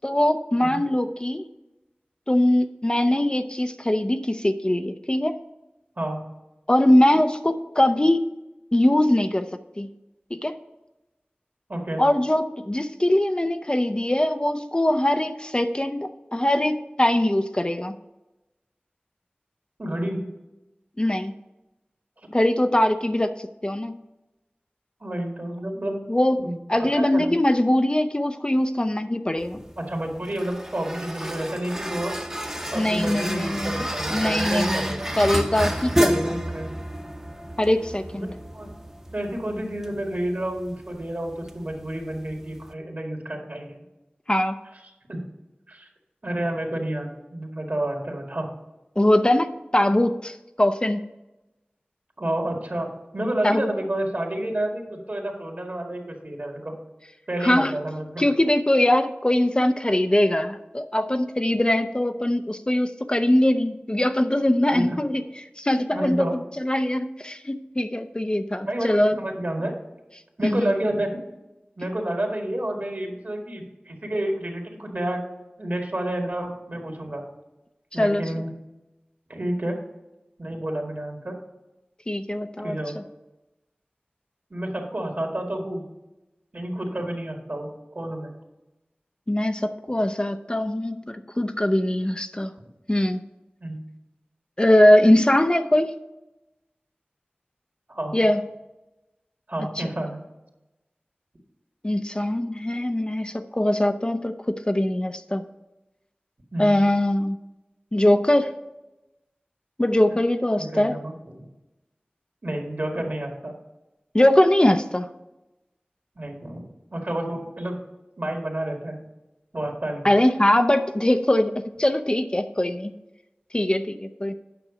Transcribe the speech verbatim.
तो मान लो कि तुम मैंने ये चीज खरीदी किसी के लिए, ठीक है, हाँ और मैं उसको कभी यूज नहीं कर सकती, ठीक है, ओके और जो जिसके लिए मैंने खरीदी है वो उसको हर एक सेकंड हर एक टाइम यूज करेगा। घड़ी। नहीं, घड़ी तो उतार के भी रख सकते हो ना। वही तो मतलब वो अगले बंदे की मजबूरी है कि वो उसको यूज करना ही पड़ेगा। अच्छा मजबूरी है, मतलब शौक की, ऐसा नहीं कि वो नहीं नहीं नहीं नहीं नहीं करेगा ही करेगा हर एक सेकंड। ऐसी कौन सी चीज मैं खरीद रहा हूँ उसको दे रहा हूँ तो उसकी मजबूरी बन गई कि खरीदना यूज करना ही है। हाँ अरे यार मेरे को नहीं याद, बताओ आंसर बताओ। होता है ना ताबूत, कॉफिन। को- अच्छा मेरे को लगा था, मेरे को स्टार्टिंग ही लगा था कि कुछ तो ऐसा फ्लोनर वाला ही कुछ सीन है, मेरे को पहले ही हाँ, लग रहा था मेरे को। क्योंकि देखो यार कोई इंसान खरीदेगा तो अपन खरीद रहे हैं तो अपन उसको यूज तो करेंगे नहीं, क्योंकि अपन तो जिंदा है ना भाई। अगला वही बंदा तो। तो चला गया। ठीक है, तो ये था, नहीं वही चलो। समझ गया मैं, मेरे को लग गया मैं, मेरे को लगा था ये, और मैं ये भी सोचा कि इसी के रिलेटेड कुछ नया नेक्स्ट वाला है ना मैं पूछूंगा, चलो लेकिन चलो। ठीक है, नहीं बोला मैंने आंसर। ठीक है, बताओ। ठीक है, अच्छा, मैं सबको हंसाता तो हूँ लेकिन खुद कभी नहीं हंसता हूँ, कौन हूँ मैं? मैं सबको हंसाता हूँ पर खुद कभी नहीं हंसता। हम्म हम्म, अ, इंसान है कोई? हाँ या हाँ अच्छा, इंसान है। इंसान है, मैं सबको हंसाता हूँ पर खुद कभी नहीं हंसता। हम्म, जोकर। बट जोकर भी तो हंसता है। गजब। नहीं जोकर नहीं हंसता। जोकर नहीं हंसता? नहीं, उसका बस वो मतलब स्माइल बना रहता है, वो हंसता नहीं है। अरे हाँ, बट देखो, चलो ठीक है, कोई नहीं। ठीक है ठीक है, कोई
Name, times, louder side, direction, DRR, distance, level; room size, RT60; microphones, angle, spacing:
voice 1, 0.0-1.5 2.3-5.3 6.7-8.2 8.7-9.5 9.8-9.9 10.3-10.6 12.0-17.9 21.0-21.3 22.3-24.0 26.1-26.4 26.7-29.6 32.7-33.9 34.1-34.9 35.2-36.3 37.6-38.3 44.3-44.6 49.0-51.0 53.4-53.7 57.4-57.8 58.2-69.2 70.4-70.7 78.0-78.4 82.1-82.8 89.3-92.5 92.9-93.2 94.6-95.9 98.1-98.4 99.6-99.7 101.8-105.4 106.6-107.4 107.9-108.5 109.8-111.0 114.1-115.1 120.0-122.9 123.5-124.3, left 1 dB, 25° left, 8 dB, 0.5 m, -22 dB
voice 2, 11.7-12.0 19.8-20.2 25.0-26.0 26.4-27.3 29.8-32.1 32.7-35.1 36.0-36.7 38.1-38.3 38.5-38.7 39.1-43.8 45.1-45.2 45.7-45.9 46.2-48.5 52.2-56.8 57.3-58.2 64.7-65.0 65.9-66.4 68.6-69.8 70.4-71.1 71.8-75.2 75.6-77.2 77.9-78.5 79.3-79.8 80.4-81.3 82.6-82.9 84.5-85.9 86.5-88.3 93.6-93.8 97.9-98.2 99.5-100.2 106.5-106.7 110.6-111.5 112.4-113.6 116.2-116.6 116.9-117.8 118.2-119.0 119.5-120.1, right 1 dB, 55° right, 1 dB, 2.0 m, -30 dB
sound 1, 29.4-42.7, equal, 15° right, 0.8 m, -31 dB
9.1 x 6.1 x 4.9 m, 0.99 s
wide cardioid pair, 50°, 4 cm